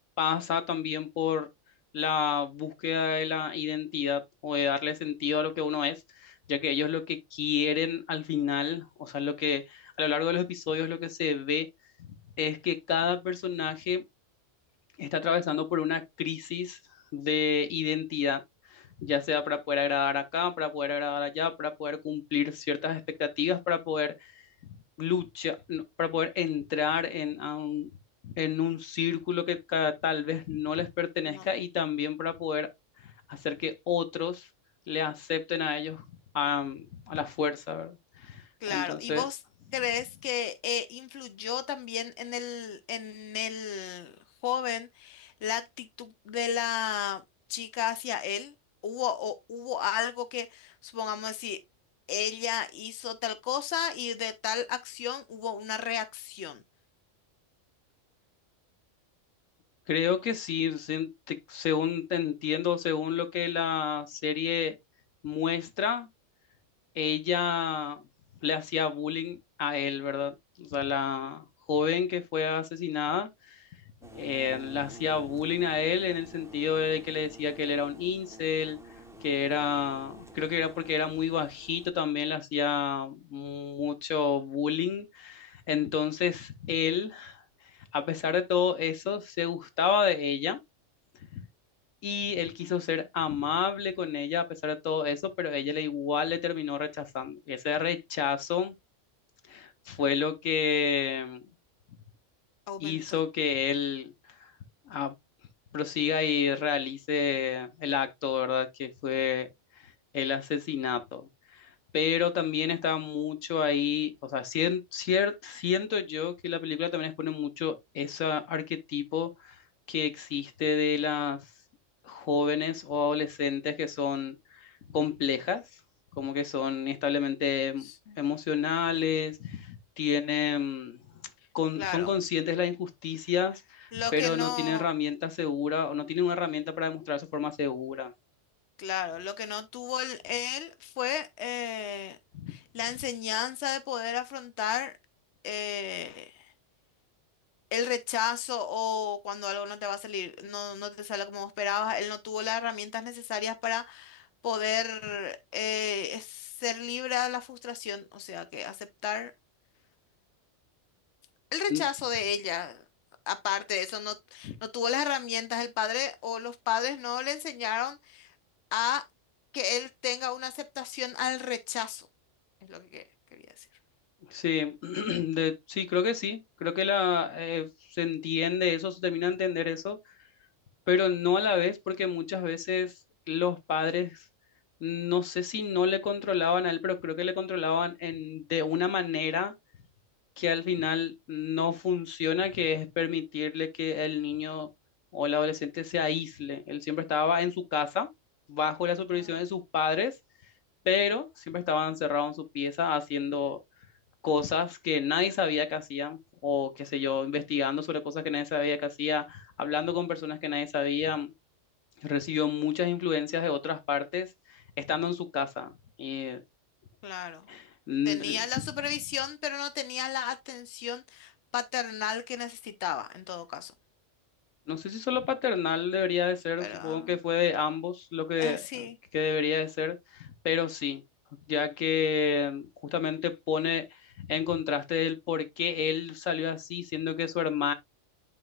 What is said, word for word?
pasa también por la búsqueda de la identidad o de darle sentido a lo que uno es, ya que ellos lo que quieren al final, o sea, lo que a lo largo de los episodios lo que se ve es que cada personaje está atravesando por una crisis de identidad, ya sea para poder agradar acá, para poder agradar allá, para poder cumplir ciertas expectativas, para poder luchar, para poder entrar en un, en un círculo que tal vez no les pertenezca, y también para poder hacer que otros le acepten a ellos a, a la fuerza, ¿verdad? Claro, Entonces, ¿y vos crees que eh, influyó también en el, en el joven la actitud de la chica hacia él? ¿Hubo, o, hubo algo que, supongamos decir, ella hizo tal cosa y de tal acción hubo una reacción? creo que sí, se- te- según te entiendo, según lo que la serie muestra, ella le hacía bullying a él, ¿verdad? O sea, la joven que fue asesinada eh, le hacía bullying a él en el sentido de que le decía que él era un incel, que era, creo que era porque era muy bajito, también le hacía mucho bullying. Entonces él, a pesar de todo eso, se gustaba de ella y él quiso ser amable con ella a pesar de todo eso, pero ella le igual le terminó rechazando. Y ese rechazo fue lo que Aumentó. hizo que él ah, prosiga y realice el acto, ¿verdad? Que fue el asesinato. Pero también está mucho ahí, o sea, sien- cier- siento yo que la película también expone mucho ese arquetipo que existe de las jóvenes o adolescentes que son complejas, como que son instablemente emocionales, tienen, con- son Claro. conscientes de las injusticias, Lo que pero no tienen no, herramientas seguras o no tienen una herramienta para demostrar su forma segura. claro, lo que no tuvo el- él fue eh, la enseñanza de poder afrontar eh, el rechazo o cuando algo no te va a salir, no, no te sale como esperabas. Él no tuvo las herramientas necesarias para poder eh, ser libre de la frustración, o sea, que aceptar el rechazo de ella. Aparte de eso, no, no tuvo las herramientas, el padre o los padres no le enseñaron a que él tenga una aceptación al rechazo. Es lo que quería decir. Sí, de, sí, creo que sí. Creo que la, eh, se entiende eso, se termina de entender eso, pero no a la vez, porque muchas veces los padres, no sé si no le controlaban a él, pero creo que le controlaban en, de una manera que al final no funciona, que es permitirle que el niño o el adolescente se aísle. Él siempre estaba en su casa, bajo la supervisión de sus padres, pero siempre estaba encerrado en su pieza haciendo cosas que nadie sabía que hacía, o qué sé yo, investigando sobre cosas que nadie sabía que hacía, hablando con personas que nadie sabía, recibió muchas influencias de otras partes estando en su casa. Y, Claro. Tenía la supervisión, pero no tenía la atención paternal que necesitaba, en todo caso. no sé si solo paternal debería de ser, Pero supongo que fue de ambos lo eh, que, sí, que debería de ser, pero sí, ya que justamente pone en contraste el por qué él salió así, siendo que su hermano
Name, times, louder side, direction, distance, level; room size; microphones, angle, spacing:
voice 1, 0.2-1.5 1.9-11.7 12.0-14.0 15.0-16.8 17.1-18.4 18.7-24.3 25.0-27.9 28.2-32.7 33.3-34.5 34.9-36.0 36.3-38.0 38.2-38.4 38.7-39.2 59.9-64.8 65.2-66.1 67.0-68.0 68.4-73.6 74.1-78.8 79.2-87.4 87.9-90.6 91.3-91.4 92.0-98.7 99.5-101.4 102.8-104.1 104.9-105.1 105.7-109.5 110.1-111.3 111.6-111.7 111.9-119.6 119.9-121.4 122.0-124.3 124.6-125.6 126.2-127.9 128.2-131.0 131.5-138.1 142.3-142.5 161.7-161.8 164.4-164.5 174.3-180.0 180.9-182.9 183.3-184.2 184.8-189.5 190.4-194.7 195.1-198.1 198.5-200.1 200.9-203.6 204.2-211.3 212.0-214.3 214.8-215.7 216.0-216.4 217.5-218.4 224.7-228.8 229.1-231.0 231.5-233.8 234.3-237.7, left 8 dB, 85° left, 1.3 m, -29 dB
voice 2, 38.6-39.4 39.7-44.1 44.4-47.2 47.5-48.5 48.8-51.6 52.1-56.6 102.7-103.0 127.8-128.2 131.8-132.1 133.9-134.9 138.8-142.2 142.5-144.9 145.4-146.4 147.7-159.3 161.5-162.8 163.3-168.3 168.7-169.0 169.5-172.1 172.6-173.0 173.6-173.7 199.1-199.4 217.0-217.4 218.1-223.7 226.6-227.1 228.4-228.9, left 10 dB, 65° left, 1.0 m, -33 dB
sound 1, 74.0-81.9, right 1 dB, 5° right, 0.9 m, -49 dB
11.0 x 4.3 x 2.3 m
omnidirectional pair, 1.3 m